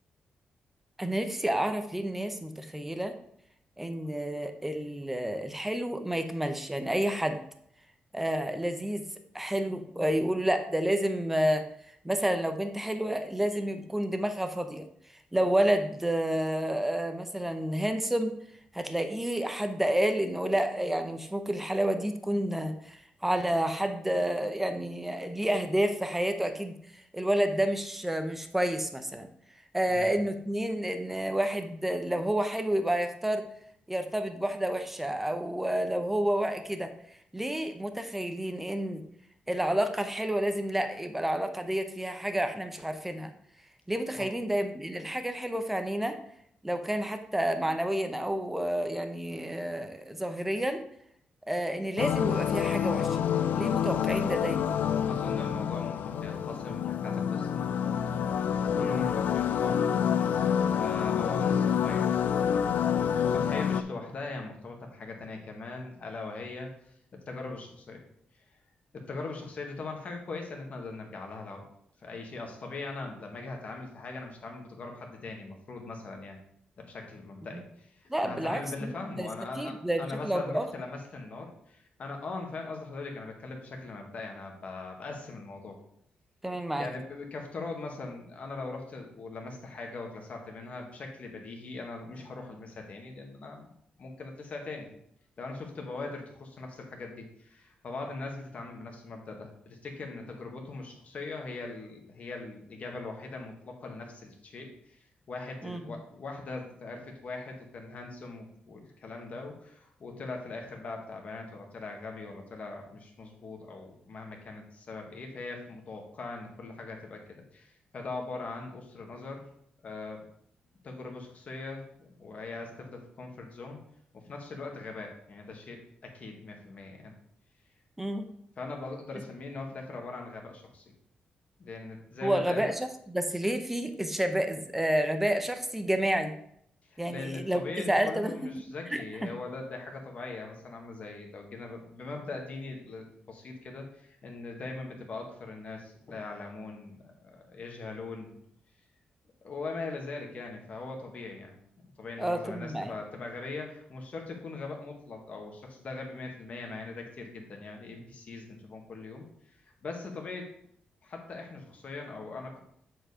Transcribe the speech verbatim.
انا نفسي اعرف ليه الناس متخيلة ان ال- الحلو ما يكملش، يعني اي حد آه لذيذ حلو آه، يقولوا لا ده لازم آه مثلا لو بنت حلوة لازم يكون دماغها فاضية. لو ولد آه آه مثلا هانسوم هتلاقيه حد قال انه لا، يعني مش ممكن الحلاوة دي تكون آه، على حد آه، يعني ليه اهداف في حياته. اكيد الولد ده مش آه، مش كويس مثلا. آه انه اتنين، ان واحد لو هو حلو يبقى يختار يرتبط بواحدة وحشة، او آه، لو هو وا- كده. ليه متخيلين ان العلاقة الحلوة لازم لا يبقى العلاقة ديت فيها حاجة احنا مش عارفينها؟ ليه متخيلين ده ان الحاجة الحلوة في عينينا لو كان حتى معنويا او آه، يعني آه، ظاهريا، آه، ان لازم يبقى فيها حاجة وحشة؟ ليه متوقعين ده دايما؟ أظن الموضوع ممكن بينقسم لكذا قسم، كل مرتبط بحواس معينة. بس هي مش لوحدها، هي مرتبطة بحاجة تانية كمان، ألا وهي التجارب الشخصية. التجارب الشخصية دي طبعا حاجة كويسة إن إحنا نقدر نرجع لها لو في أي شيء. أصل طبيعي أنا لما أجي هتعامل في حاجة، أنا مش هتعامل بتجارب حد تاني المفروض مثلا، يعني ده بشكل مبدئي. لا أنا هتعامل بالعكس، باللي ممكن فاهمه. أنا أنا أنا نستفيد أنا بشكل او مثلا رحت باخر. لمست النار. أنا أه أنا فاهم قصد حضرتك، أنا بتكلم بشكل مبدئي، أنا ب- بقسم الموضوع. تمام يعني معاك. ب- كافتراض مثلا انا لو رحت ولمست حاجه واتلسعت منها بشكل بديهي، انا مش هروح المسها تاني لان انا ممكن اتلسع تاني لو انا شفت بوادر تخص نفس الحاجات دي. فبعض الناس بتتعامل بنفس المبدأ ده، بتفتكر ان تجربتهم الشخصيه هي ال... هي الاجابه الوحيده المطلقه لنفس الشيء. واحد و... مم. واحده عرفت واحد وكان هانسوم والكلام ده و... وطلع في الاخر بقى بتاع بنات، ولا طلع غبي، ولا طلع مش مظبوط، او مهما كانت السبب ايه، فهي في متوقعه ان كل حاجه هتبقى كده. فده عباره عن قصر نظر، آه، تجربه شخصيه، وهي عايز تفضل في الكومفورت زون، وفي نفس الوقت غباء، يعني ده شيء اكيد مية في المية يعني. مم. فانا بقدر اسميه ان هو في الاخر عباره عن غباء شخصي، لان زي هو ما غباء اتقال. شخصي، بس ليه في الشباب آه، غباء شخصي جماعي؟ لان يعني لو الطبيعي ان سألت كله مش ذكي، هو ده دي حاجه طبيعيه. مثلا عامله زي لو جينا ب- بمبدا ديني بسيط كده، ان دايما بتبقى اكثر الناس لا يعلمون، آه، يجهلون، وما الى ذلك يعني. فهو طبيعي يعني، طبيعي ان اه معظم تمام الناس تبقى معاك. تبقى غبيه، ومش شرط يكون غباء مطلق او الشخص ده غبي مية في المية، مع ان ده كتير جدا يعني، ام بي سيز بنشوفهم كل يوم. بس طبيعي، حتى احنا شخصيا او انا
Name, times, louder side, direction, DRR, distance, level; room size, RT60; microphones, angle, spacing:
voice 1, 1.0-3.1 3.8-7.4 8.1-9.0 9.3-11.7 12.0-14.9 15.3-18.4 18.7-26.8 27.1-29.3 29.7-33.4 33.9-36.9 37.3-39.0 39.5-43.3 43.9-46.2 46.6-50.8 51.5-53.2 53.6-54.7 77.5-77.6 78.1-79.3 79.6-80.7 86.4-86.9 105.6-106.0 128.0-128.3 132.2-136.3 137.0-137.6 137.9-138.4 138.9-139.3 152.2-152.9, right 1 dB, 10° right, 7 dB, 0.8 m, -30 dB
sound 1, 52.0-63.8, left 8 dB, 80° left, 0.5 m, -28 dB
voice 2, 55.0-57.7 58.6-59.8 60.8-62.0 63.1-66.7 67.1-68.0 68.9-71.7 72.0-76.4 76.8-85.8 86.8-93.7 94.0-94.9 95.4-105.0 105.3-119.5 119.8-120.2 120.8-123.8 124.1-127.2 128.6-130.8 131.6-132.7 136.9-148.4 149.4-151.5 152.0-160.5 161.0-162.6, left 3 dB, 50° left, 2 dB, 1.8 m, -40 dB
7.6 x 4.8 x 5.0 m, 0.70 s
cardioid pair, 115°, 3 cm